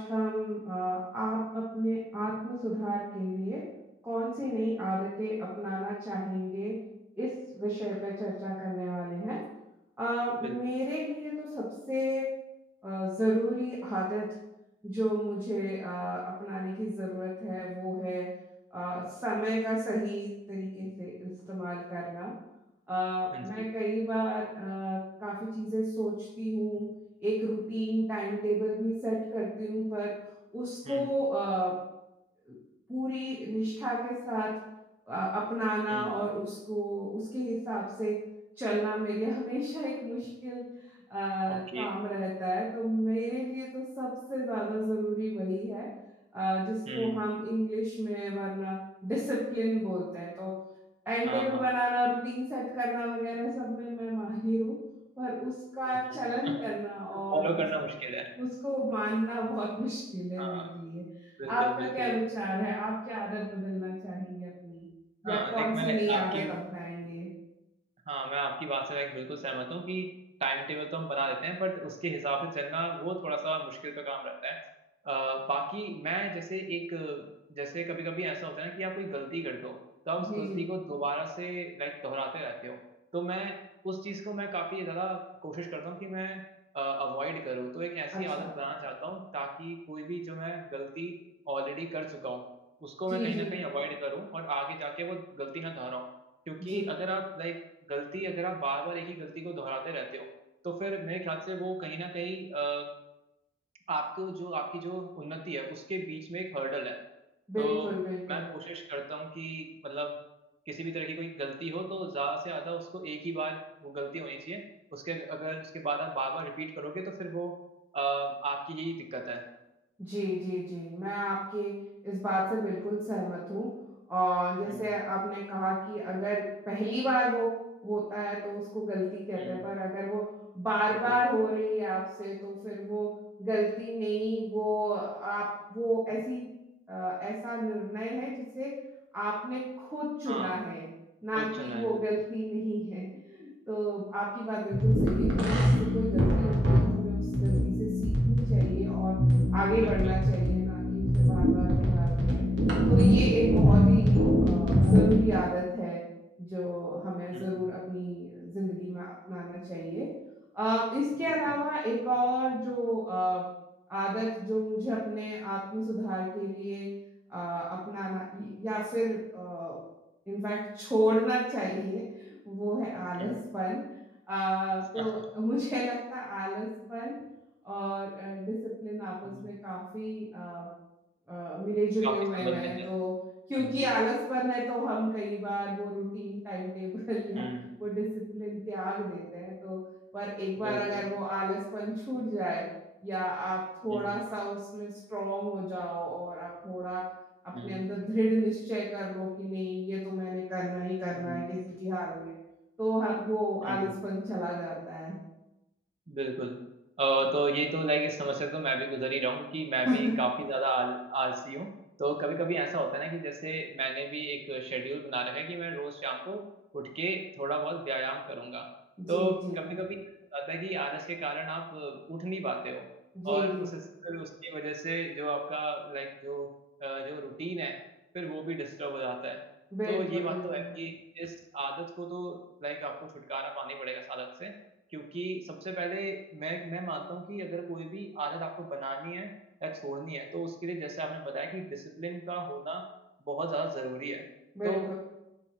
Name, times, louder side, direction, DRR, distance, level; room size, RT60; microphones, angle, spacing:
voice 1, 0.0-3.6 4.0-6.8 7.2-9.4 10.0-12.3 12.8-14.3 14.8-18.3 18.7-22.3 22.9-26.9 27.2-30.1 30.5-31.8 32.5-32.6 32.9-34.6 35.1-38.2 38.6-40.7 41.1-45.9 46.3-50.5 51.1-54.8 55.2-57.4 58.4-61.0 61.5-64.9 65.2-67.3 80.2-80.6 88.1-88.5 93.1-93.5 96.6-96.8 107.5-108.5 120.0-121.8 122.0-123.7 124.1-127.5 127.8-130.3 130.5-133.1 133.4-136.5 136.9-138.7 139.1-140.8 141.2-149.1 149.5-152.5 152.9-156.0 156.4-160.1 160.5-163.4 163.9-166.9 167.3-169.8 170.3-173.8 174.3-177.2 177.6-180.7 181.3-183.2 183.5-187.4 187.8-189.8 190.1-192.6 193.0-197.0 197.4-202.3 202.8-205.2 209.9-210.1 219.0-219.6 223.1-223.7 229.7-230.7 244.6-244.9, right 1 dB, 10° right, -7 dB, 1.1 m, -32 dB
voice 2, 41.5-41.9 46.9-47.2 51.2-51.6 55.8-56.6 57.1-58.3 60.4-60.7 61.4-62.2 65.2-66.6 68.1-70.1 70.4-74.6 75.0-79.8 80.1-82.8 83.1-83.6 83.8-86.4 86.7-91.1 91.5-92.4 92.8-96.1 96.5-97.6 97.9-100.3 100.6-102.9 103.9-107.0 107.6-107.9 108.3-110.2 110.7-114.6 114.9-117.5 117.9-119.4 124.7-124.9 129.4-129.7 130.9-131.2 140.3-140.6 141.3-142.0 149.8-150.1 153.7-154.0 157.3-157.7 161.2-161.5 173.2-173.4 174.9-175.1 179.2-179.5 182.0-182.9 183.5-183.9 187.4-187.7 190.6-191.0 193.9-194.2 197.5-197.8 201.1-201.4 203.7-203.9 206.1-206.6 207.0-211.7 212.0-216.4 216.7-218.7 219.1-220.0 220.3-222.8 223.2-226.5 226.8-227.8 228.1-229.4 229.9-233.0 233.3-234.5 234.9-239.3 239.6-242.9 243.3-244.2 244.6-244.9, right 2 dB, 30° right, 5 dB, 0.6 m, -34 dB
sound 1, 144.7-155.4, equal, 75° right, 1.5 m, -24 dB
6.4 x 3.9 x 4.3 m, 0.90 s
head